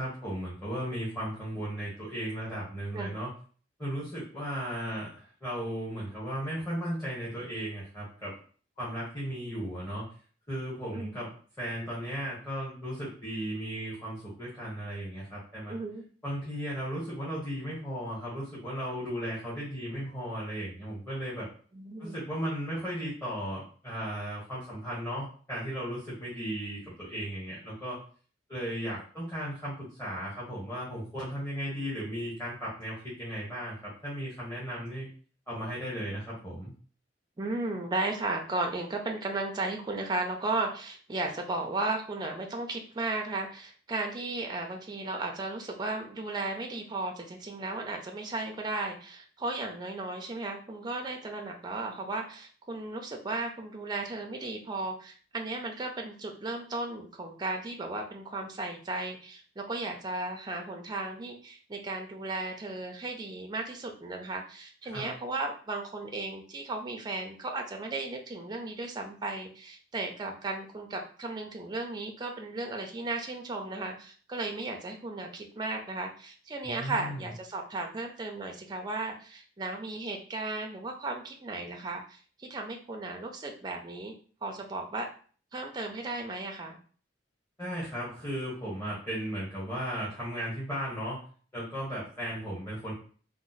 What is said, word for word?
ครับผมเหมือนกับว่ามีความกังวลในตัวเองระดับหนึ่งเลยเนาะค่ะคือรู้สึกว่าเราเหมือนกับว่าไม่ค่อยมั่นใจในตัวเองอะครับกับความรักที่มีอยู่อะเนาะคือผมอืมกับแฟนตอนเนี้ยก็รู้สึกดีมีความสุขด้วยกันอะไรอย่างเงี้ยครับแต่มันอือฮึบางทีอะเรารู้สึกว่าเราดีไม่พออะครับรู้สึกว่าเราดูแลเขาได้ดีไม่พออะไรอย่างเงี้ยผมก็เลยแบบอืรู้สึกมว่ามันไม่ค่อยดีต่ออ่าความสัมพันธ์เนาะการที่เรารู้สึกไม่ดีกับตัวเองอย่างเงี้ยแล้วก็ เลยอยากต้องการคำปรึกษาครับผมว่าผมควรทำยังไงดีหรือมีการปรับแนวคิดยังไงบ้างครับถ้ามีคำแนะนำนี่เอามาให้ได้เลยนะครับผมอืมได้ค่ะก่อนอื่นก็เป็นกำลังใจให้คุณนะคะแล้วก็อยากจะบอกว่าคุณอ่ะไม่ต้องคิดมากนะคะการที่อ่าบางทีเราอาจจะรู้สึกว่าดูแลไม่ดีพอแต่จริงๆแล้วมันอาจจะไม่ใช่ก็ได้เพราะอย่างน้อยๆใช่ไหมคะคุณก็ได้ตระหนักแล้วอะค่ะว่าคุณรู้สึกว่าคุณดูแลเธอไม่ดีพออันเนี้ยมันก็เป็นจุดเริ่มต้นของการที่แบบว่าเป็นความใส่ใจแล้วก็อยากจะหาหนทางที่ในการดูแลเธอให้ดีมากที่สุดนะคะ ทีครับเนี้ยเพราะว่าบางคนเองที่เขามีแฟนเขาอาจจะไม่ได้นึกถึงเรื่องนี้ด้วยซ้ำไปแต่กลับกันคุณกลับคำนึงถึงเรื่องนี้ก็เป็นเรื่องอะไรที่น่าชื่นชมนะคะก็เลยไม่อยากจะให้คุณน่ะคิดมากนะคะทีอืเนี้ยค่ะม อยากจะสอบถามเพิ่มเติมหน่อยสิคะว่าแล้วมีเหตุการณ์หรือว่าความคิดไหนเหรอคะที่ทำให้คุณน่ะรู้สึกแบบนี้พอจะบอกว่าเพิ่มเติมให้ได้ไหมอะคะได้ครับคือผมอะเป็นเหมือนกับว่าทำงานที่บ้านเนาะแล้วก็แบบแฟนผมเป็นคน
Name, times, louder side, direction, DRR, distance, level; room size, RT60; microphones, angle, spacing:
voice 1, 0.0-3.3 3.8-8.3 8.8-10.0 10.5-11.3 11.6-15.8 16.2-21.5 22.0-28.0 28.5-35.1 35.5-36.7 64.8-65.1 76.6-77.3 87.6-91.2 91.5-92.9, equal, 15° left, -8 dB, 1.0 m, -36 dB
voice 2, 15.7-16.0 21.7-22.2 37.4-84.1 84.4-85.1 85.5-86.8, right 2 dB, 20° right, 3 dB, 0.4 m, -35 dB
2.9 x 2.0 x 3.9 m, 0.43 s
head